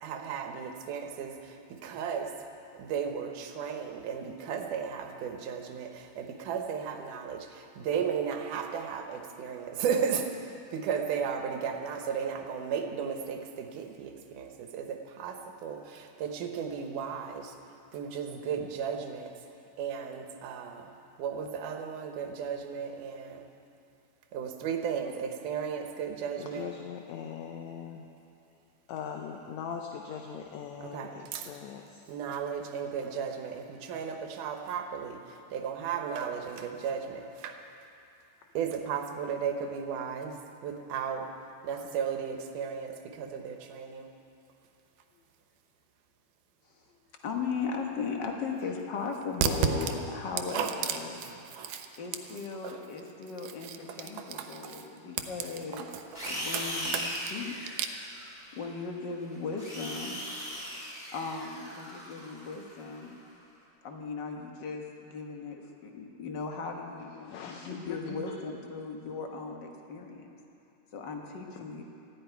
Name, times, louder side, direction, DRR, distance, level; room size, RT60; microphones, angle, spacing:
voice 1, 0.0-2.4 2.7-17.6 17.9-19.3 19.8-23.5 24.3-26.7 30.8-31.5 32.1-37.6 38.5-41.3 41.6-44.1 50.5-51.9 52.6-52.8 53.4-54.8 55.7-57.3, right 7 dB, 85° right, 5 dB, 2.5 m, -35 dB
voice 2, 26.4-28.1 28.9-32.0 67.1-68.4, left 7 dB, 75° left, 2 dB, 1.9 m, -41 dB
voice 3, 47.2-51.2 52.0-55.9 56.3-57.5 58.5-60.2 61.1-63.1 63.8-70.3 70.9-71.8, left 4 dB, 50° left, 2 dB, 1.4 m, -37 dB
sound 1, 56.1-58.6 59.3-63.0, equal, 15° left, 2.4 m, -39 dB
19.5 x 14.0 x 4.6 m, 2.8 s
omnidirectional pair, 3.6 m